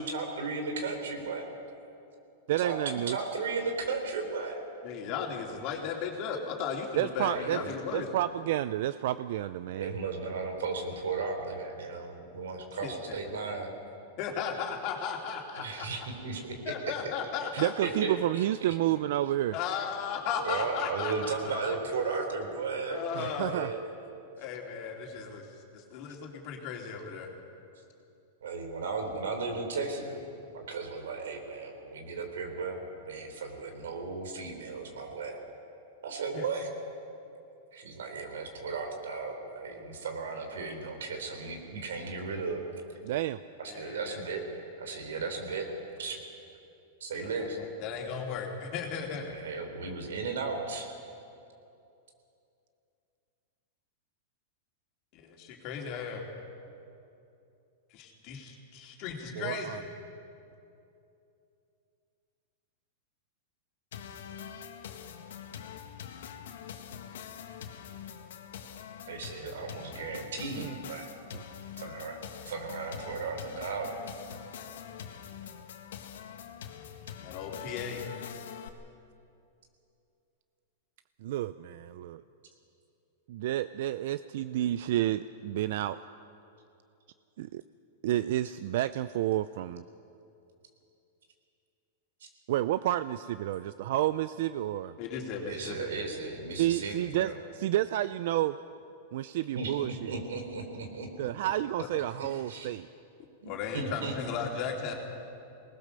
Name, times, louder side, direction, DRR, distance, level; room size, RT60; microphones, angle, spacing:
voice 1, 0.0-1.4 2.6-4.6 7.3-7.8 9.8-13.7 15.6-16.9 17.5-18.5 20.4-23.8 28.4-30.2 30.5-35.4 36.0-36.7 37.7-42.6 43.6-44.4 44.8-45.7 46.0-46.2 47.0-47.6 49.3-50.9 69.1-71.1 71.8-72.2 72.5-73.9 92.2-92.3 95.4-97.4 99.5-101.1 102.2-102.7 103.4-104.1, right 4 dB, 90° right, 4 dB, 3.7 m, -35 dB
voice 2, 2.5-3.2 6.9-7.6 7.9-9.9 17.6-19.6 23.1-23.7 43.0-43.4 59.4-59.8 70.5-70.8 81.2-82.2 83.3-86.0 87.4-87.6 88.0-89.8 92.5-94.9 96.6-98.6 99.1-100.2 101.2-102.9, right 13 dB, 65° right, 14 dB, 0.4 m, -30 dB
voice 3, 4.8-8.1 12.8-13.2 14.2-15.9 16.6-17.7 19.5-21.5 22.9-23.6 24.4-25.5 25.7-27.3 36.3-36.4 43.7-44.2 47.1-49.3 55.1-56.2 57.9-59.9 77.2-78.0 95.0-95.9 101.8-101.9 103.5-104.9, left 6 dB, 45° left, 1 dB, 3.1 m, -36 dB
sound 1, 63.9-78.7, left 8 dB, 80° left, 1.7 m, -44 dB
22.0 x 19.0 x 6.8 m, 2.7 s
supercardioid pair, 145°, 0 cm